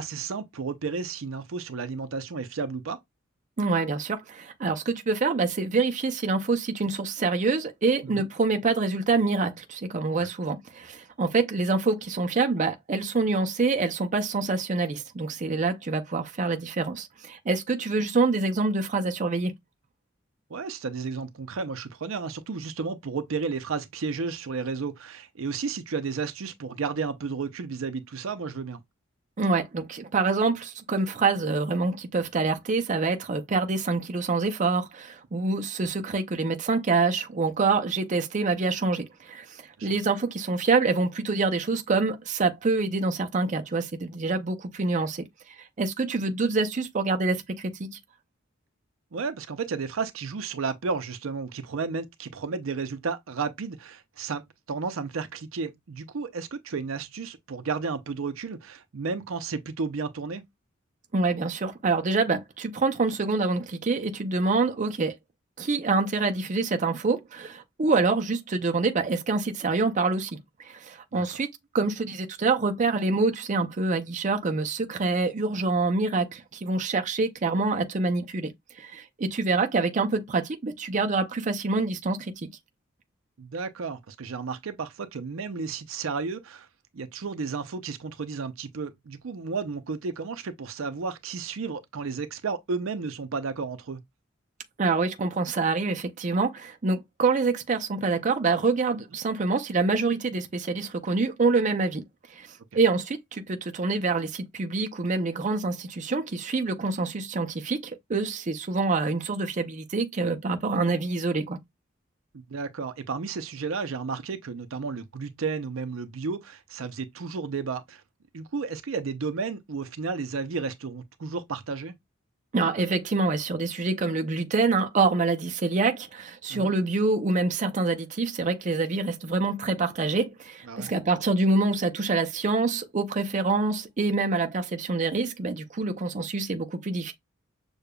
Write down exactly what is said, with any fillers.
assez simple pour repérer si une info sur l'alimentation est fiable ou pas? Ouais, bien sûr. Alors, ce que tu peux faire, bah, c'est vérifier si l'info cite une source sérieuse et ne Mhm. promet pas de résultats miracles, tu sais, comme on voit Ouais. souvent. En fait, les infos qui sont fiables, bah, elles sont nuancées, elles sont pas sensationnalistes. Donc, c'est là que tu vas pouvoir faire la différence. Est-ce que tu veux justement des exemples de phrases à surveiller? Ouais, si tu as des exemples concrets, moi je suis preneur, hein, surtout justement pour repérer les phrases piégeuses sur les réseaux. Et aussi, si tu as des astuces pour garder un peu de recul vis-à-vis de tout ça, moi je veux bien. Ouais, donc par exemple, s comme phrase, heu, vraiment qui peuvent t'alerter, ça va être, heu: «Perdez cinq kilos sans effort» ou «Ce secret que les médecins cachent» ou encore «J'ai testé, ma vie a changé». Je Les vois. infos qui sont fiables, elles vont plutôt dire des choses comme: «Ça peut aider dans certains cas», tu vois? C'est d déjà beaucoup plus nuancé. Est-ce que tu veux d'autres astuces pour garder l'esprit critique? Ouais, parce qu'en fait, il y a des phrases qui jouent sur la peur justement, ou qui promettent, même- qui promettent des résultats rapides. Ça a tendance à me faire cliquer. Du coup, est-ce que tu as une astuce pour garder un peu de recul, même quand c'est plutôt bien tourné? Ouais, bien sûr. Alors déjà, bah, tu prends trente secondes avant de cliquer et tu te demandes: «OK, qui a intérêt à diffuser cette info?» ou alors juste te demander: «Bah, est-ce qu'un site sérieux en parle aussi?» D'accord. Ensuite, comme je te disais tout à l'heure, repère les mots, tu sais, un peu aguicheurs comme secret, urgent, miracle, qui vont chercher clairement à te manipuler. Et tu verras qu'avec un peu de pratique, bah, tu garderas plus facilement une distance critique. D'accord, parce que j'ai remarqué parfois que même les sites sérieux, il y a toujours des infos qui se contredisent un petit peu. Du coup, moi, de mon côté, comment je fais pour savoir qui suivre quand les experts eux-mêmes ne sont pas d'accord entre eux? Alors oui, je comprends, ça arrive effectivement. Donc quand les experts sont pas d'accord, bah, regarde simplement si la majorité des spécialistes reconnus ont le même avis. Ok. Et ensuite, tu peux te tourner vers les sites publics ou même les grandes institutions qui suivent le consensus scientifique. Eux, c'est souvent euh, une source de fiabilité que, par rapport à un avis isolé, quoi. D'accord. Et parmi ces sujets-là, j'ai remarqué que notamment le gluten ou même le bio, ça faisait toujours débat. Du coup, est-ce qu'il y a des domaines où au final les avis resteront toujours partagés? Alors effectivement, ouais, sur des sujets comme le gluten, hein, hors maladie cœliaque, sur Mhm. le bio ou même certains additifs, c'est vrai que les avis restent vraiment très partagés. Bah Parce ouais. qu'à partir du moment où ça touche à la science, aux préférences et même à la perception des risques, bah, du coup, le consensus est beaucoup plus difficile.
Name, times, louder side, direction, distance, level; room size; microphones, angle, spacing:
voice 1, 0.0-3.0 8.0-8.3 10.2-10.3 20.5-28.8 39.8-39.9 49.1-60.4 71.1-71.2 83.4-86.7 86.9-94.0 112.3-118.0 118.3-121.9 126.5-126.7 130.7-130.9, right 4 dB, 85° right, 0.5 m, -32 dB
voice 2, 3.6-19.5 29.4-45.2 45.8-48.0 61.1-65.1 65.6-70.3 70.6-71.5 71.7-78.5 78.8-82.3 94.8-102.0 102.3-102.5 102.7-111.6 122.5-137.1, right 3 dB, 40° right, 0.5 m, -26 dB
6.5 x 2.2 x 2.3 m
head